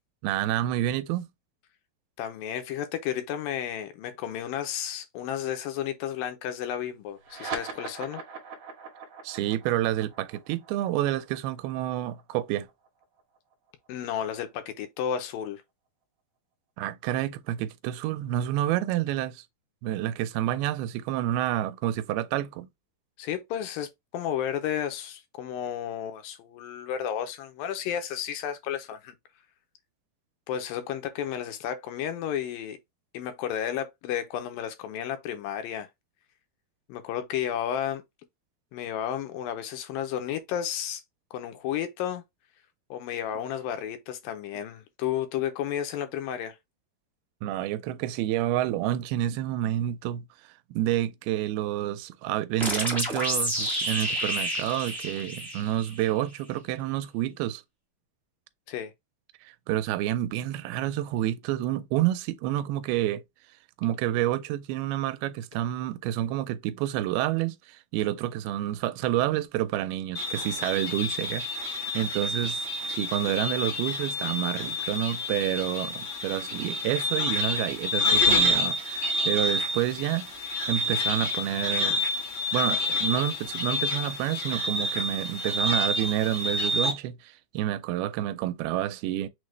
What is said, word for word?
Nada, nada, muy bien, ¿y tú? También, fíjate que ahorita me, me comí unas, unas de esas donitas blancas de la Bimbo. ¿Sí sabes cuáles son, no? Sí, pero las del paquetito o de las que son como copia. No, las del paquetito azul. Ah, caray, qué paquetito azul. ¿No es uno verde, el de las, de las que están bañadas así como en una, como si fuera talco? Sí, pues es como verde, az- como azul verdoso. Bueno, sí, esas, sí sabes cuáles son. Pues se da cuenta que me las estaba comiendo y, y me acordé de, la, de cuando me las comía en la primaria. Me acuerdo que llevaba, me llevaba una, a veces unas donitas con un juguito. O me llevaba unas barritas también. ¿Tú, tú qué comías en la primaria? No, yo creo que sí llevaba lonche en ese momento de que los ah, vendían muchos en el supermercado, de que unos B ocho creo que eran unos juguitos, Sí. pero sabían bien raros esos juguitos. Uno, uno sí, uno como que, como que B ocho tiene una marca que están, que son como que tipos saludables y el otro que son sa- saludables pero para niños, que sí sabe el dulce acá. Entonces, sí, cuando eran de los dulces estaba más rico, ¿no? Pero, pero sí, eso y unas galletas creo que me llevaba. Pero después ya empezaron a poner, bueno, no, me empe- no empezaron a poner, sino como que me empezaron a dar dinero en vez de lonche. Y me acuerdo que me compraba así.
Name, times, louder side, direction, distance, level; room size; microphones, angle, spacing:
voice 1, 0.2-1.3 9.2-12.7 16.8-19.4 19.8-22.7 47.4-50.3 50.7-57.6 59.7-63.2 63.8-80.3 80.7-82.0 82.5-89.3, right 13 dB, 85° right, 2.4 m, -29 dB
voice 2, 2.2-8.2 13.9-15.6 23.2-29.1 30.5-32.8 33.1-35.9 36.9-38.0 38.7-41.0 41.3-42.2 42.9-46.6 58.7-58.9, left 9 dB, 80° left, 2.1 m, -32 dB
sound 1, 7.2-14.0, right 5 dB, 65° right, 1.5 m, -41 dB
Effect Drum, 52.6-56.1, equal, 5° left, 0.3 m, -30 dB
sound 2, 70.1-86.9, left 2 dB, 50° left, 0.8 m, -28 dB
6.3 x 2.1 x 3.2 m
omnidirectional pair, 4.3 m